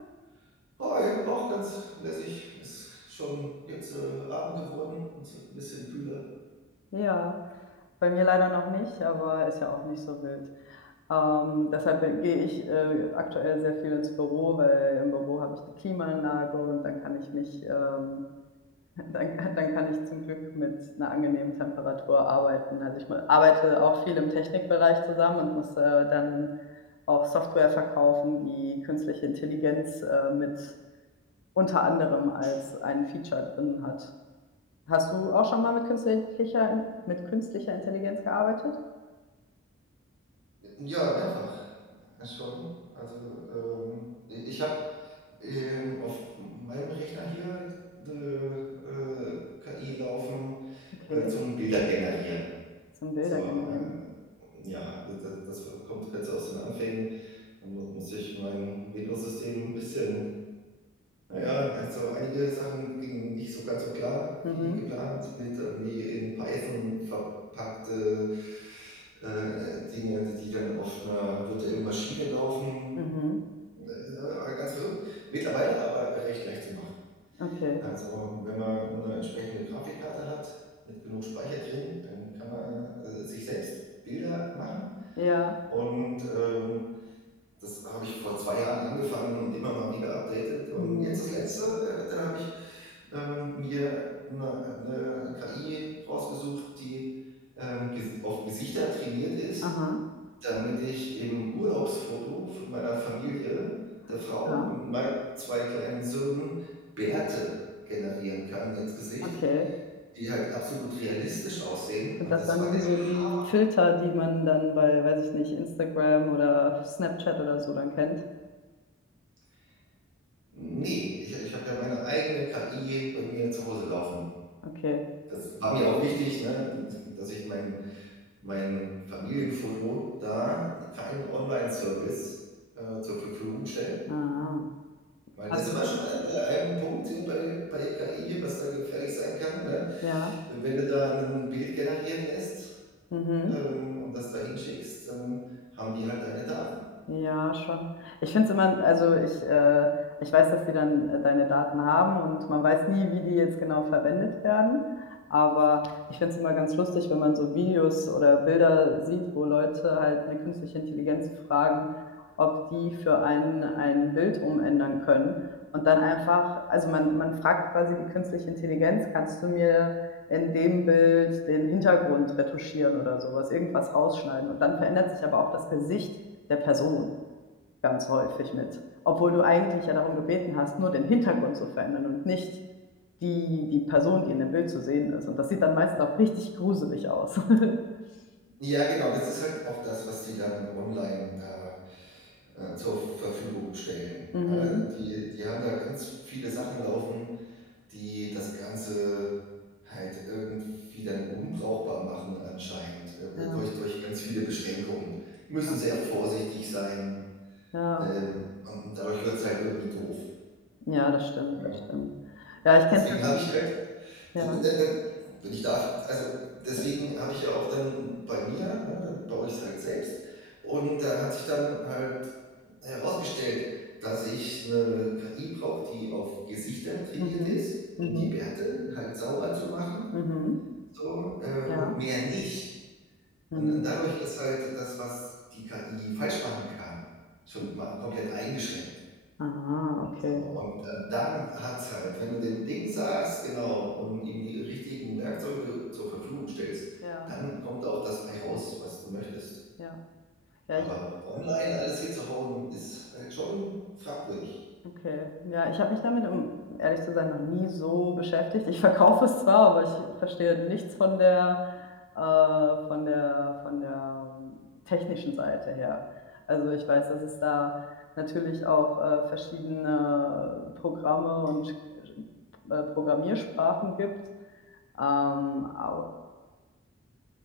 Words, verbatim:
Oh, ja, auch ganz lässig. Ist schon jetzt, äh, Abend geworden und es wird 'n bisschen kühler. Ja, bei mir leider noch nicht, aber ist ja auch nicht so wild. Ähm, deshalb bin gehe ich, äh, aktuell sehr viel ins Büro, weil im Büro habe ich die Klimaanlage und dann kann ich mich, ähm dann dann kann ich zum Glück mit 'ner angenehmen Temperatur arbeiten. Also, ich ma arbeite auch viel im Technikbereich zusammen und muss, äh, dann auch Software verkaufen, die künstliche Intelligenz, äh, mit unter anderem als ein Feature drin hat. Hast du auch schon mal mit künstlicher In mit künstlicher Intelligenz gearbeitet? Ja, mehrfach, äh, schon. Also, ähm, i ich habe, ähm, auf m meinem Rechner hier 'ne, äh, K I laufen, äh, Okay. zum Bilder generieren. Zum Bilder So, generieren. ähm, ja, d d das w kommt ganz aus den Anfängen. Da mu muss ich mein Windows-System 'n bisschen na ja, also, einige Sachen gingen nicht so ganz so klar wie Mhm. geplant mit irgendwie in Python verpackte, äh, Dinge, die dann auf 'ner virtuellen Maschine laufen. Mhm. Äh, ganz verrückt. Mittlerweile aber recht leicht zu machen. Okay. Also, wenn man 'ne entsprechende Grafikkarte hat mit genug Speicher drin, dann kann man, äh, sich selbst Bilder machen Ja. und, ähm, das habe ich vor zwei Jahren angefangen und immer mal wieder updated. Und jetzt das Mhm. Letzte, äh, da habe ich, ähm, mir 'ne 'ne K I rausgesucht, die, ähm, ges auf Gesichter trainiert ist, Aha. damit ich im Urlaubsfoto von meiner Familie, der Frau Ja. und meinen zwei kleinen Söhnen Bärte generieren kann ins Gesicht, Okay. die halt absolut realistisch aussehen. Sind Und das das dann fand wie ich so die ha Filter, die man dann bei, weiß ich nicht, Instagram oder Snapchat oder so dann kennt? Ne, ich ich habe ja meine eigene K I bei mir zu Hause laufen. Okay. Das war mir auch wichtig, ne, d dass ich mein mein Familienfoto da keinen Onlineservice, äh, zur Verfügung stelle. Ah. Weil da sind wir schon bei bei einem Punkt bei bei K I, was da gefährlich sein kann, ne? Ja. Wenn du da 'nen Bild generieren lässt, Mhm. ähm, und das da hinschickst, dann haben die halt deine Daten. Ja, schon. Ich finde es immer also, ich äh, ich weiß, dass die dann, äh, deine Daten haben und man weiß nie, wie die jetzt genau verwendet werden. Aber ich finde es immer ganz lustig, wenn man so Videos oder Bilder sieht, wo Leute halt 'ne künstliche Intelligenz fragen, ob die für einen ein Bild umändern können. Und dann einfach also, man man fragt quasi die künstliche Intelligenz: „Kannst du mir in dem Bild den Hintergrund retuschieren?“ oder so was, irgendwas rausschneiden. Und dann verändert sich aber auch das Gesicht der Person ganz häufig mit, obwohl du eigentlich ja darum gebeten hast, nur den Hintergrund zu verändern und nicht die die Person, die in dem Bild zu sehen ist. Und das sieht dann meistens auch richtig gruselig aus. Ja, genau, das ist halt auch das, was die dann online da, äh, zur Verfügung stellen. Äh, Mhm. die die haben da ganz viele Sachen laufen, die das Ganze halt irgendwie dann unbrauchbar machen anscheinend, äh, Ja. durch durch ganz viele Beschränkungen. Müssen sehr vorsichtig sein, Ja. ähm, und dadurch wird's halt irgendwie doof. Ja, das stimmt, das Ja. stimmt. Ja, ich kenne Deswegen habe ich halt d d ja. d wenn ich darf, also, deswegen habe ich ja auch dann bei mir, ne, dann baue ich's halt selbst. Und da hat sich dann halt herausgestellt, dass ich 'ne K I brauche, die auf Gesichter trainiert Mhm. ist, um die Mhm. Bärte halt sauber zu machen, Mhm. so, äh, und Ja. mehr nicht. Und und Mhm. dadurch ist halt das, was die K I falsch machen kann, schon mal komplett eingeschränkt. Aha, So, okay. und, äh, dann hat's halt wenn du dem Ding sagst genau, und ihm die richtigen Werkzeuge zur Verfügung stellst, Ja. dann kommt auch das bei raus, was du möchtest. Ja. Ja, ich Aber online alles hinzuhauen, ist halt schon fragwürdig. Okay. Ja, ich habe mich damit, um ehrlich zu sein, noch nie so beschäftigt. Ich verkaufe es zwar, aber ich verstehe nichts von der äh, von der von der technischen Seite her. Also, ich weiß, dass es da natürlich auch, äh, verschiedene Programme und äh, Programmiersprachen gibt, ähm, au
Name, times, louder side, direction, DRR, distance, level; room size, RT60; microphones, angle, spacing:
voice 1, 0.8-6.2 40.6-41.7 42.2-44.0 44.3-44.8 45.0-45.1 45.4-47.7 48.0-49.3 49.6-52.5 53.3-54.1 54.5-60.3 61.3-67.3 67.5-73.0 73.7-76.9 77.8-80.5 80.8-83.7 84.0-84.9 85.7-86.8 87.6-97.0 97.6-99.7 100.4-103.7 104.1-106.7 107.0-107.5 107.9-109.3 110.1-113.5 120.5-124.3 125.3-128.1 128.4-132.3 132.7-134.0 135.3-142.7 143.4-145.4 145.7-146.8 188.6-192.3 192.5-197.3 197.9-199.3 199.8-200.6 200.9-205.1 205.5-207.2 208.0-210.2 211.5-211.8 213.0-213.6 214.0-214.9 215.2-222.1 222.8-227.7 228.0-230.1 230.9-232.7 233.5-235.2 235.5-237.0 237.5-238.9 240.3-246.8 247.3-249.5 250.7-253.7 254.0-254.6, right 1 dB, 85° right, -6 dB, 1.3 m, -33 dB
voice 2, 6.9-7.4 8.0-10.4 11.1-15.6 15.8-18.2 19.1-20.7 21.0-26.5 27.1-30.5 31.6-34.0 34.9-38.8 51.1-51.3 53.0-53.9 64.4-64.8 73.0-73.4 77.4-77.8 85.2-85.6 90.8-91.2 99.6-100.0 104.5-104.7 109.2-109.7 112.3-118.2 124.6-125.1 134.1-134.7 135.5-135.6 140.0-140.4 143.1-143.5 147.1-154.9 155.3-161.2 161.5-161.9 162.4-165.4 165.7-169.9 170.3-176.1 176.5-177.1 177.8-178.7 179.1-182.5 183.2-187.8 194.3-194.8 203.4-203.6 207.7-208.1 210.9-211.5 211.9-212.1 212.5-213.1 214.3-214.6 227.2-227.6 228.0-228.3 230.1-230.6 231.7-231.9 233.5-233.8 239.4-240.4 247.0-247.3 249.8-250.0 250.7-250.9 255.0-261.7 262.2-264.5 264.9-266.0 266.5-267.8 268.2-271.7 272.0-272.1 272.7-274.1 275.0-276.0, left 4 dB, 75° left, 7 dB, 0.3 m, -26 dB
4.5 x 2.7 x 3.2 m, 1.3 s
head